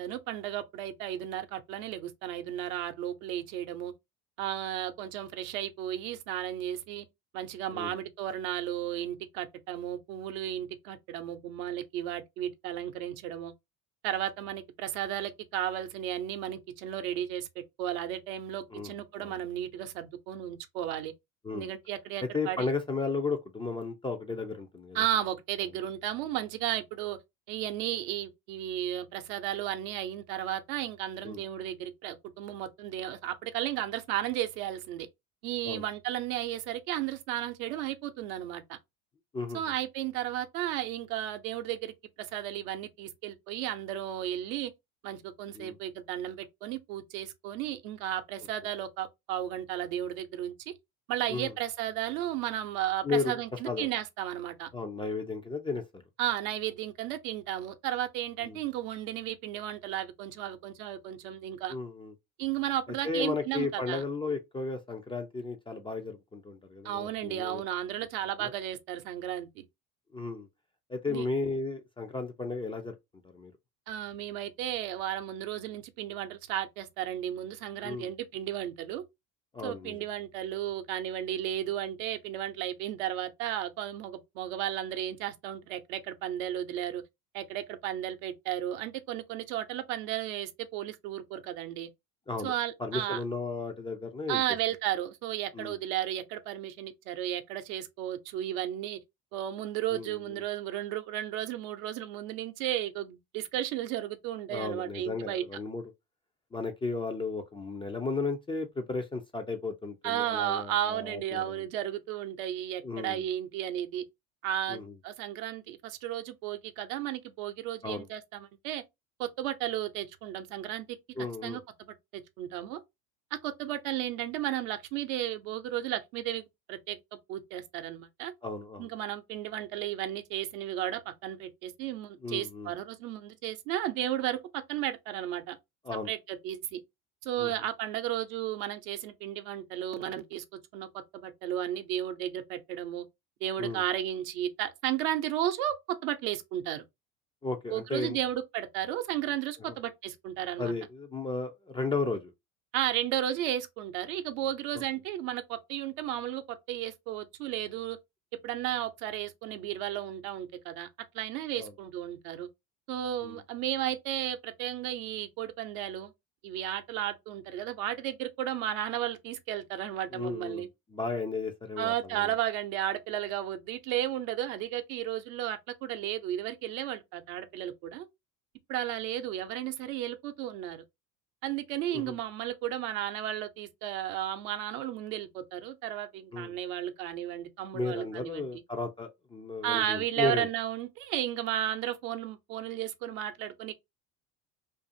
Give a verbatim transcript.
ను పండగప్పుడైతే ఐదున్నరకి అట్లనే లెగుస్తాను. ఐదున్నర, ఆరు లోపు లేచేయడము. ఆహ్, కొంచెం ఫ్రెష్ అయిపోయి, స్నానం జేసి, మంచిగా హ్మ్. మామిడి తోరణాలు ఇంటికి కట్టటము, పువ్వులు ఇంటికి కట్టడము, గుమ్మాలకి వాటికి వీటికి అలంకరించడము. తర్వాత మనకి ప్రసాదాలకి కావాల్సినయన్నీ మనం కిచెన్‌లో రెడీ చేసి పెట్టుకోవాలి. అదే టైంలో హ్మ్. కిచెన్‌ను కూడా మనం నీట్‌గా సర్దుకొని ఉంచుకోవాలి. హ్మ్. ఎందుకంటే ఎక్కడియి అక్కడ అయితే పడే పండగ సమయాల్లో గూడా కుటుంబమంతా ఒకటే దగ్గరుంటుంది ఆ! గదా! ఒకటే హ్మ్. దగ్గరుంటాము. మంచిగా ఇప్పుడు ఇయన్నీ ఈ ఇవి ప్రసాదాలు అన్నీ అయిన తర్వాత ఇంక అందరం హ్మ్. దేవుడి దగ్గరికి ప్ర కుటుంబం మొత్తం దే అప్పటికల్లా ఇంక అందరూ స్నానం చేసేయాల్సిందే. ఈ అవును. వంటలన్నీ అయ్యేసరికి అందరూ స్నానాలు చేయడం అయిపోతుందనమాట. సో, హుహుహు. అయిపోయిన తర్వాత ఇంకా దేవుడి దగ్గరికి ప్రసాదాలు ఇవన్నీ తీసుకెళ్ళిపోయి అందరం ఎళ్లి మంచిగా హ్మ్. కొంసేపు ఇక దండం పెట్టుకొని, పూజ చేసుకొని, ఇంకా ఆ ఓకే. ప్రసాదాలు ఒక పావుగంట అలా దేవుడి దగ్గరుంచి, మళ్ళా అయ్యే హ్మ్. ప్రసాదాలు మనం ఆహ్, మీరు ప్రసాదం కింద ప్రసాదం తినేస్తామనమాట. అవును. నైవేద్యం కింద తినేస్తారు. ఆ! నైవేద్యం కింద తింటాము. తర్వాతేంటంటే, హ్మ్. ఇంక వండినవి పిండి వంటలు అవి కొంచెం, అవి కొంచెం, అవి కొంచెం ఇంకా, హ్మ్. హ్మ్. ఇంక మనం అయితే అప్పటిదాకా ఏం మనకి తినము కదా! పండగల్లో ఎక్కువగా సంక్రాంతిని చాలా బాగా జరుపుకుంటూ ఉంటారు గదా! మనకి అవునండి. అవును. ఆంధ్రలో చాలా బాగా చేస్తారు సంక్రాంతి. హ్మ్. అయితే మీ మీ సంక్రాంతి పండుగ ఎలా జరుపుకుంటారు మీరు? ఆ! మేమైతే వారం ముందు రోజుల నుంచి పిండి వంటలు స్టార్ట్ చేస్తారండి. ముందు సంక్రాంతి హ్మ్. అంటే పిండి వంటలు. సో, అవును. పిండి నిజం. వంటలు కానివ్వండి, లేదు అంటే పిండి వంటలయిపోయిన తర్వాత కొ మగ మగవాళ్ళందరూ ఏం చేస్తా ఉంటారు, ఎక్కడెక్కడ పందాలొదిలారు, ఎక్కడెక్కడ పందాలు పెట్టారు. అంటే కొన్ని కొన్ని చోట్ల పందాలు వేస్తే పోలీసులు ఊరుకోరు కదండీ! సో, అవును. ఆల్ ఆ! పర్మిషన్ ఉన్న వాటి దగ్గరనే ఆ! ఇది చేస్తారు. వెళ్తారు. సో, ఎక్కడ హ్మ్. వదిలారు, ఎక్కడ పర్మిషన్ ఇచ్చారు, ఎక్కడ చేసుకోవచ్చు ఇవన్నీ ఓహ్, ముందు రోజు, ముందు హ్మ్. రోజు రెండు రో రెండు రోజులు, మూడు రోజుల ముందు నుంచే ఇక డిస్కషన్‌లు జరుగుతూ అవును. ఉంటాయన్నమాట ఇంటి నిజంగా బయట. రెండు, మూడు మనకి వాళ్ళు ఒక నెల ముందు నుంచే ప్రిపరేషన్ స్టార్ట్ ఆ! అయిపోతుంటుంది. అలాగా ఆ అవునండి. అవును. ఆటలాడడానికి. జరుగుతూ ఉంటాయి. ఎక్కడ, హ్మ్. ఏంటి అనేది. ఆహ్, హ్మ్. సంక్రాంతి ఫస్ట్ రోజు భోగి కదా! మనకి భోగి రోజు ఏం అవును. చేస్తామంటే, కొత్త బట్టలు తెచ్చుకుంటాం. సంక్రాంతికి హ్మ్. హ్మ్. ఖచ్చితంగా కొత్త బట్టలు తెచ్చుకుంటాము. ఆ కొత్త బట్టలనేంటంటే, మనం లక్ష్మీదేవి భోగి రోజు లక్ష్మీదేవికి ప్రత్యేకంగా పూజ చేస్తారనమాట. అవును. అవును. ఇంక మనం పిండి వంటలు ఇవన్నీ చేసినవి గూడా పక్కన పెట్టేసి, ము హ్మ్. చేసి హ్మ్. వారం రోజుల ముందు చేసినా దేవుడి వరకు పక్కన పెడతారనమాట. అవును. సెపరేట్‌గా తీసి. సో, హుహు. ఆ పండగ రోజు మనం చేసిన పిండి వంటలు, మనం తీసుకొచ్చుకున్న కొత్త బట్టలు అన్నీ దేవుడి దగ్గర పెట్టడము, దేవుడికి హ్మ్. ఆరగించి త సంక్రాంతి రోజు కొత్త బట్టలేసుకుంటారు. ఓకే. భోగి అంటే రోజు దేవుడికి పెడతారు. సంక్రాంతి రోజు ఆహా! కొత్త అది బట్టలేసుకుంటారనమాట. మ రెండవ రోజు. ఆ! రెండో రోజు యేసుకుంటారు. ఇక భోగి ఓకే. రోజంటే మనకు కొత్తయుంటే మామూలుగా కొత్తయేసుకోవచ్చు. లేదు ఎప్పుడన్నా ఒకసారి యేసుకొని బీరువాలో ఉంటా ఉంటాయి కదా! అట్లా అయినా అవును. వేసుకుంటూ ఉంటారు. సో, హ్మ్. మేమైతే ప్రత్యేకంగా ఈ కోడిపందాలు, ఇవి ఆటలు ఆడుతూ ఉంటారు గదా! వాటి దగ్గరికి కూడా మా నాన్న వాళ్ళు తీసుకెళ్తారనమాట హ్మ్. హ్మ్. మమ్మల్ని. బాగా ఎంజాయ్ చేస్తారేమో ఆ! ఆ చాలా సమయంలో. బాగండి. ఆడపిల్లలుగా వద్దు ఇట్లేముండదు. అది గాక ఈ రోజుల్లో అట్లా కూడా లేదు. ఇదివరకెళ్ళేవాళ్ళు కాదు ఆడపిల్లలు కూడా. ఇప్పుడలా లేదు. ఎవరైనా సరే ఎళ్ళిపోతూ ఉన్నారు. అందుకని ఇంక హుహు. మమ్మల్ని కూడా మా నాన్న వాళ్ళు తీసుక ఆహ్, మా నాన్న వాళ్ళు ముందెళ్ళిపోతారు. తర్వాత ఇంకా హ్మ్. అన్నయ్య వాళ్ళు కానివ్వండి, తమ్ముడు వాళ్ళు మీరందరూ కానివ్వండి. తర్వాత మ ఆ! వెళ్లి మీరు వీళ్ళెవరన్నా ఉంటే ఇంక మా అందరం ఫోన్‌లు ఫోనులు చేసుకొని మాట్లాడుకొని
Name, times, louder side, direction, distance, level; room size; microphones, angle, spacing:
voice 1, 0.0-3.9 4.4-7.0 7.3-13.5 14.0-17.5 17.8-21.1 21.5-22.7 24.9-27.2 27.5-35.1 35.4-38.8 39.5-44.7 45.0-50.7 51.1-54.7 56.2-61.8 62.4-64.0 66.8-69.7 71.1-71.3 73.9-79.0 79.6-87.0 87.3-91.9 92.4-93.2 94.3-99.0 99.3-105.4 110.0-114.0 114.4-118.8 119.2-120.9 121.4-122.8 123.3-127.0 127.3-128.3 128.8-135.6 136.1-136.8 137.2-143.1 143.4-146.8 147.7-150.7 152.7-158.0 158.4-160.9 161.1-162.5 162.9-166.1 166.4-170.7 171.8-178.1 178.7-180.8 181.4-188.5 189.6-193.7, right 12 dB, 70° right, 0.7 m, -34 dB
voice 2, 18.7-19.3 21.4-21.7 22.3-25.0 31.2-31.4 35.6-35.8 39.3-39.6 45.5-45.8 51.3-51.5 53.0-53.9 54.7-56.0 58.4-58.6 61.7-62.1 63.0-67.6 68.4-68.5 70.1-70.5 70.9-73.0 73.3-73.5 77.8-78.1 79.5-80.0 92.3-92.5 92.8-94.4 95.5-95.8 99.9-100.4 104.5-105.8 106.5-111.6 112.8-113.2 114.7-114.9 117.8-118.1 121.2-121.6 128.4-128.9 132.2-132.7 135.9-136.1 137.4-137.5 143.6-143.8 147.4-148.2 149.6-149.7 150.6-152.3 161.6-161.7 163.2-163.4 170.1-172.3 181.9-182.2 186.3-186.5 187.7-190.5, left 3 dB, 15° left, 0.3 m, -34 dB
2.5 x 2.4 x 2.6 m
hypercardioid pair, 85°, 43 cm